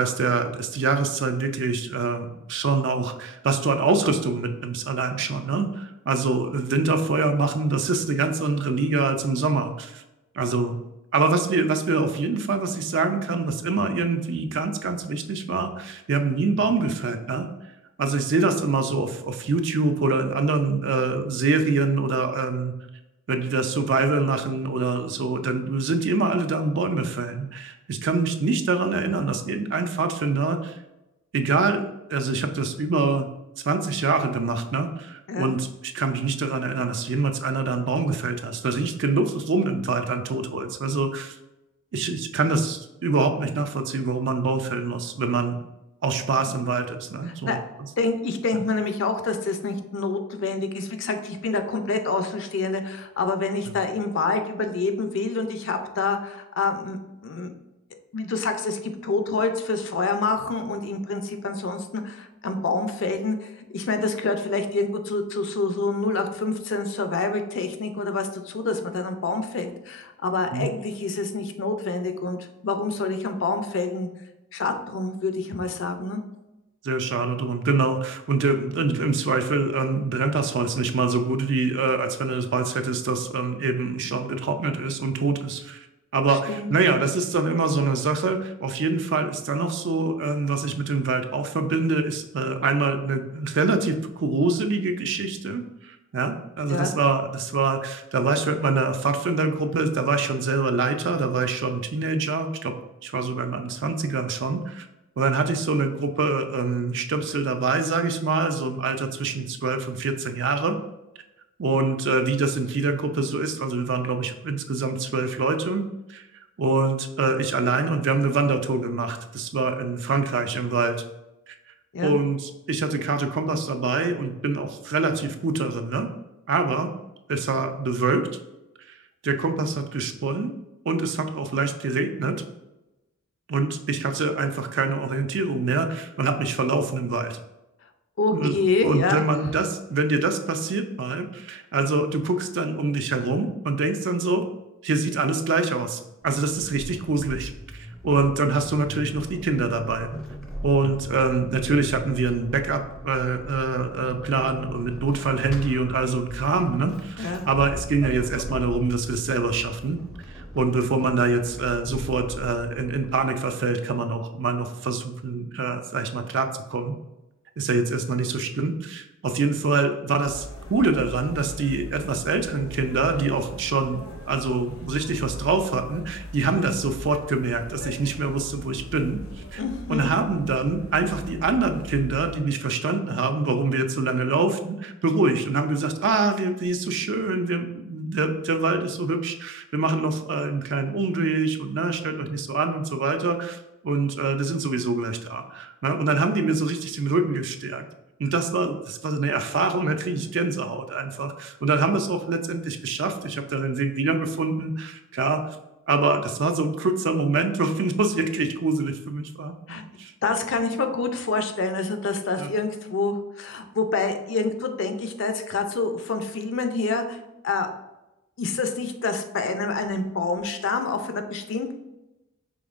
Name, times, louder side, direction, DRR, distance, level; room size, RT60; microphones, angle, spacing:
voice 1, 0.0-10.0 10.3-10.7 11.1-17.5 18.0-22.7 23.3-30.8 31.3-33.3 33.6-35.7 35.9-41.4 41.9-45.6 46.0-47.6 70.5-70.7 76.8-85.9 86.1-102.7 103.0-104.9 105.2-110.8 111.6-115.8 116.1-116.2 116.6-121.0 122.0-126.1 126.5-126.9 127.3-128.3 129.2-130.5 130.9-132.4 133.5-137.4 138.3-138.5 138.8-144.4 144.8-150.1 150.6-160.0 160.3-167.0 167.6-179.2 179.5-179.6 179.9-197.8 198.2-205.4 205.9-210.1 212.4-212.5, right 4 dB, 60° right, 8 dB, 0.4 m, -25 dB
voice 2, 48.0-57.5 58.1-74.1 74.5-76.2 86.5-87.0 96.7-96.9 121.9-122.1 138.2-139.2 157.2-157.4 179.6-180.1 209.7-209.8 210.2-217.2 217.4-217.7 218.4-221.8, left 3 dB, 60° left, 7 dB, 0.4 m, -27 dB
Vehicle / Accelerating revving vroom / Squeak, 146.2-163.4, equal, 5° left, 0.5 m, -38 dB
sound 1, 170.3-182.4, equal, 85° left, 0.8 m, -40 dB
5.2 x 3.4 x 2.5 m, 0.95 s
head